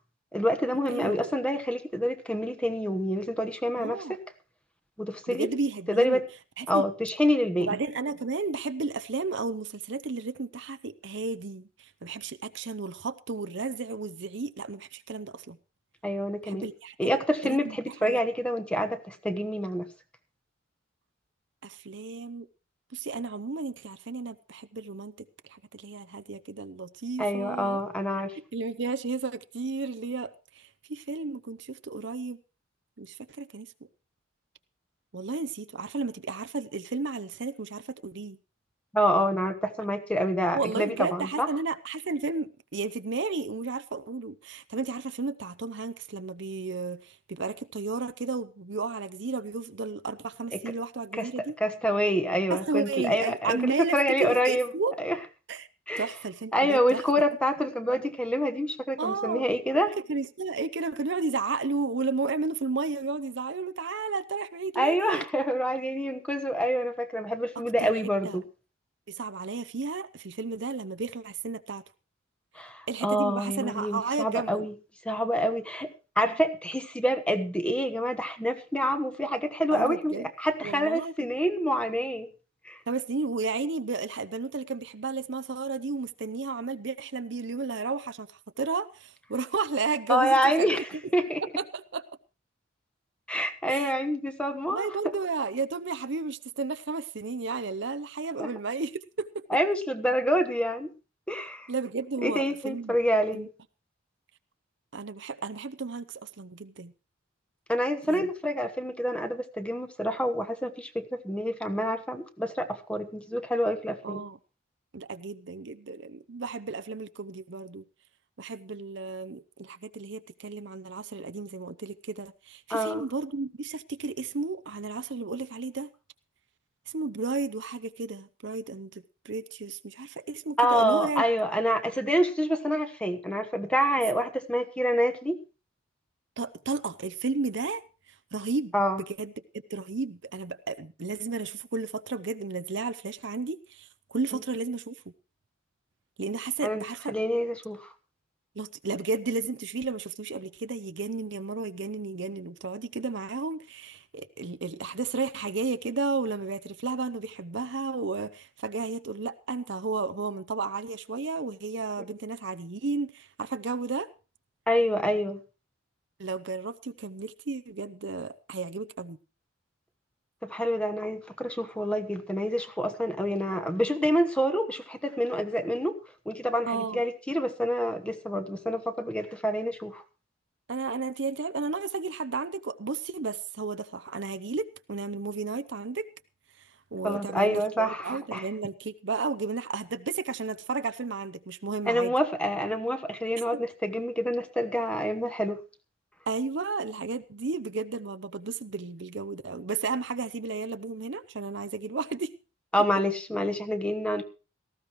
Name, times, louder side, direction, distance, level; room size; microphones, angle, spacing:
voice 1, 0.3-4.2 5.0-5.5 5.9-6.2 6.7-7.7 16.0-16.7 17.0-19.9 27.2-28.3 38.9-41.5 50.5-50.6 51.1-51.3 51.6-54.7 55.0-55.2 55.9-56.1 56.5-59.9 64.7-68.4 72.5-74.7 75.0-75.9 76.2-82.3 82.6-82.8 90.1-91.4 93.3-94.9 98.4-98.5 99.5-100.9 101.3-101.7 102.2-103.5 107.7-114.2 122.7-123.0 130.6-135.4 138.7-139.0 144.3-144.4 146.6-147.9 164.7-165.4 170.4-176.0 176.2-180.0 187.0-188.5 191.9-195.6 202.7-204.2, equal, 5° left, 1.3 m, -27 dB
voice 2, 0.9-1.4 3.8-4.2 5.3-6.2 6.6-6.8 7.6-15.6 16.4-16.9 17.4-18.2 21.6-22.5 22.9-27.8 28.3-32.4 33.0-33.7 35.1-38.4 40.5-51.6 52.5-54.9 55.5-55.7 56.0-57.0 59.0-59.5 60.1-65.2 67.6-67.9 68.2-68.4 69.1-71.8 72.9-74.7 79.7-80.3 80.6-81.1 82.9-88.3 88.6-90.8 91.6-92.0 93.7-93.9 94.7-99.4 101.7-102.9 103.3-103.5 104.9-106.9 108.1-108.3 114.0-114.4 114.9-117.8 118.4-125.9 126.9-131.2 136.4-137.8 138.3-138.7 139.1-139.3 139.7-144.9 146.2-147.1 148.6-164.1 166.2-169.2 176.7-177.0 180.7-186.1 186.9-192.1 193.5-193.6 196.3-202.3, right 4 dB, 65° right, 0.7 m, -33 dB
18.5 x 14.5 x 3.1 m
head